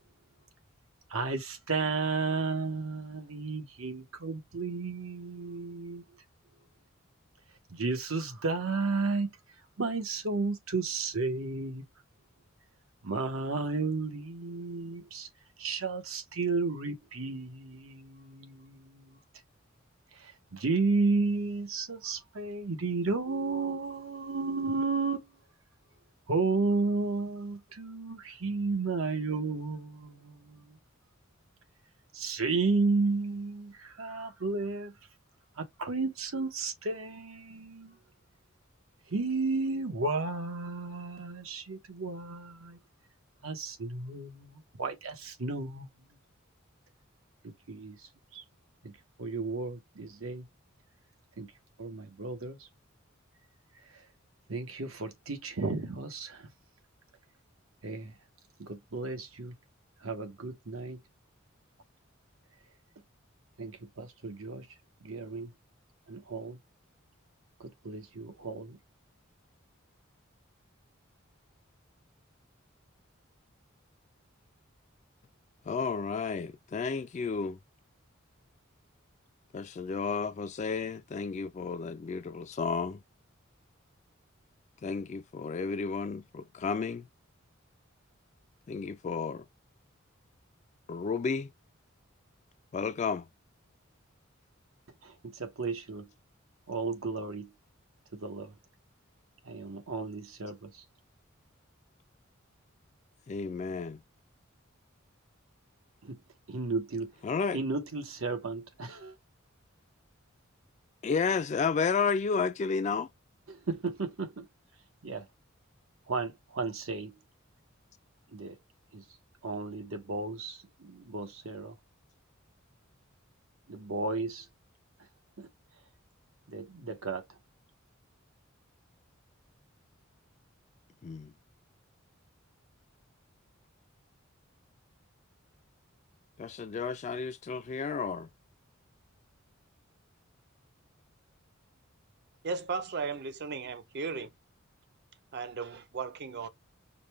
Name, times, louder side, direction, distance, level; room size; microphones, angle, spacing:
voice 1, 1.1-6.0 7.7-9.3 9.8-11.8 13.0-15.3 15.6-19.2 20.2-25.3 26.3-30.8 32.1-34.9 35.6-37.9 39.1-42.8 43.4-45.9 47.4-48.0 48.3-48.4 48.8-48.9 49.2-50.5 51.4-51.5 51.8-52.6 54.5-56.5 57.8-58.1 58.6-59.6 60.0-61.0 63.6-64.7 65.0-65.5 66.1-66.6 67.6-68.8 95.0-96.1 96.7-97.5 98.1-98.5 99.4-100.7 106.0-106.2 106.5-107.1 107.5-109.2 113.5-114.5 115.0-115.2 116.1-117.2 118.3-118.5 118.9-119.0 119.4-121.7 123.7-124.4 125.4-125.5 126.5-127.2, right 3 dB, 85° right, 1.0 m, -33 dB
voice 2, 75.7-77.6 79.5-83.0 84.8-87.1 88.7-89.4 90.9-91.5 92.7-93.2 103.3-104.0 107.2-107.6 111.0-113.1 131.0-131.3 136.4-138.3, left 5 dB, 35° left, 0.3 m, -32 dB
voice 3, 142.4-144.3 145.3-146.5, right 4 dB, 55° right, 0.5 m, -35 dB
5.1 x 2.2 x 3.1 m
head